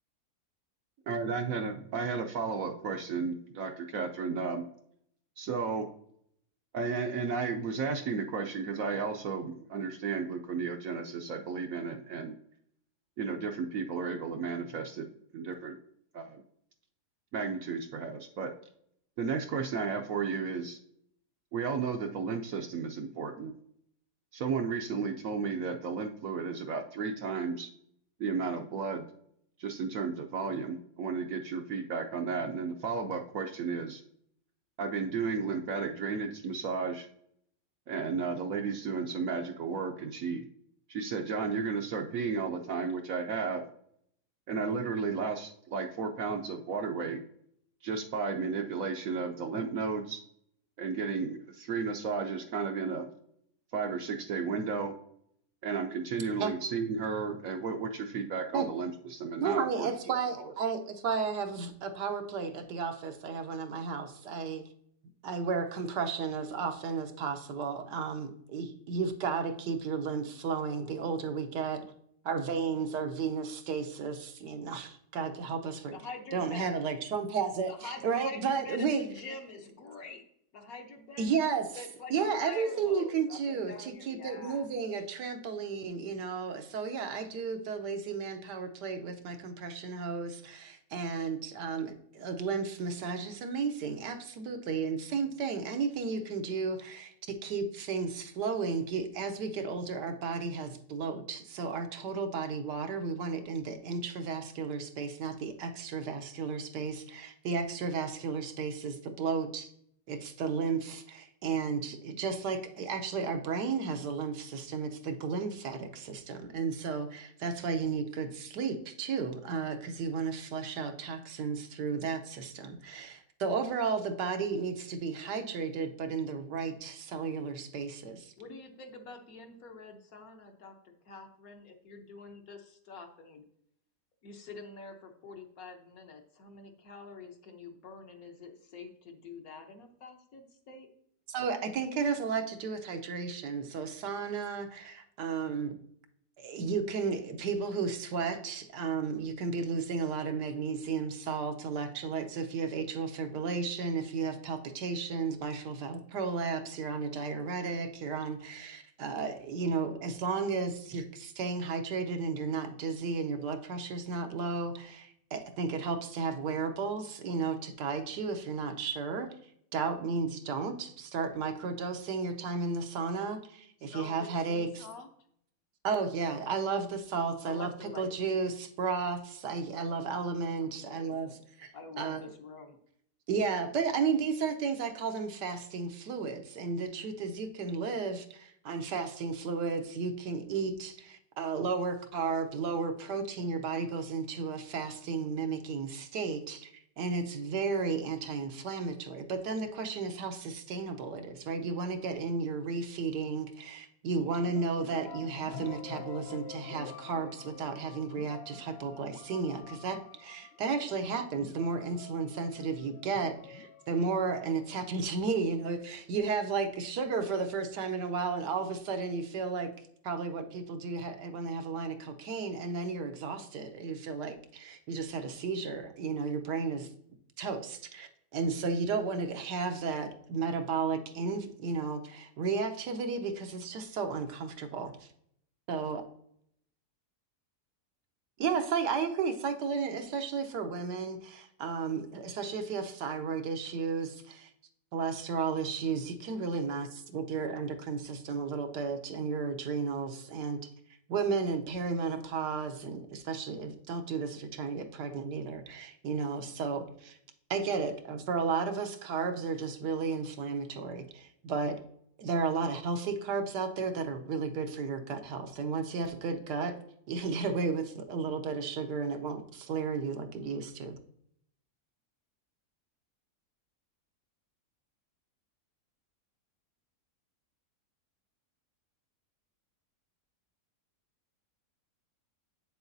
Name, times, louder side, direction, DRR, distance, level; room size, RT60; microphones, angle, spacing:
voice 1, 1.1-4.6 5.4-5.9 6.7-12.3 13.2-15.1 15.3-15.8 16.1-16.4 17.3-18.5 19.2-20.8 21.5-23.5 24.3-27.7 28.2-29.0 29.6-34.0 34.8-37.1 37.9-40.5 40.9-43.7 44.5-47.2 47.8-50.2 50.8-53.1 53.7-54.9 55.6-59.9 60.4-60.5, right 5 dB, 65° right, 4 dB, 0.9 m, -33 dB
voice 2, 59.4-64.6 65.2-71.8 72.2-76.0 76.3-79.0 81.2-81.7 82.1-109.7 110.1-128.3 141.3-145.7 146.4-169.3 169.7-174.9 175.8-181.3 181.6-181.7 182.0-182.2 183.3-219.7 220.0-226.9 227.4-235.1 235.7-236.0 238.4-244.5 244.9-250.6 251.1-257.2 257.5-261.8 262.2-266.7 267.1-271.0, right 5 dB, 85° right, 6 dB, 1.4 m, -33 dB
voice 3, 75.9-76.8 77.7-80.2 80.5-81.3 81.7-84.7 128.4-133.4 134.2-140.9 173.9-175.1 177.4-178.1 180.6-181.5 181.7-182.8, left 3 dB, 65° left, 3 dB, 1.3 m, -46 dB
sound 1, 204.2-215.9, left 7 dB, 90° left, 0.6 m, -48 dB
8.0 x 6.9 x 2.6 m, 0.68 s
omnidirectional pair, 1.8 m